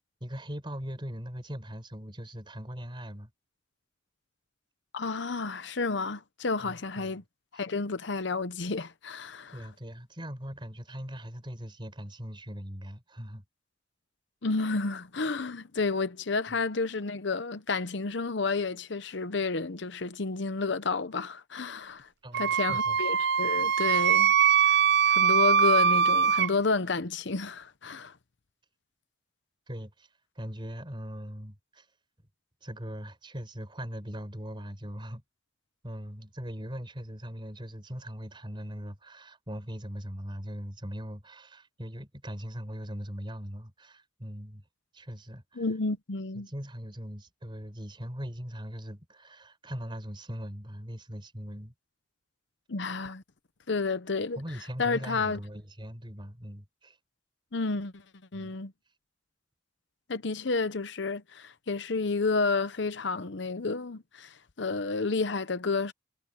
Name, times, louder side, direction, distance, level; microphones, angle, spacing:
voice 1, 0.2-3.3 6.6-7.1 9.5-13.4 22.2-23.0 29.7-30.1 30.4-31.9 32.6-35.2 35.8-44.6 44.9-45.7 46.3-51.7 54.4-57.0 58.3-58.6, equal, 25° right, 4.4 m, -40 dB
voice 2, 4.9-7.2 7.5-9.7 14.4-22.1 22.4-24.3 24.6-24.8 25.1-28.1 45.6-46.5 52.7-53.2 53.7-54.4 54.8-55.4 57.5-58.0 58.3-58.7 60.1-65.9, left 4 dB, 65° left, 0.8 m, -31 dB
Wind instrument woodwind instrument, 22.3-26.5, right 7 dB, 60° right, 0.5 m, -22 dB
head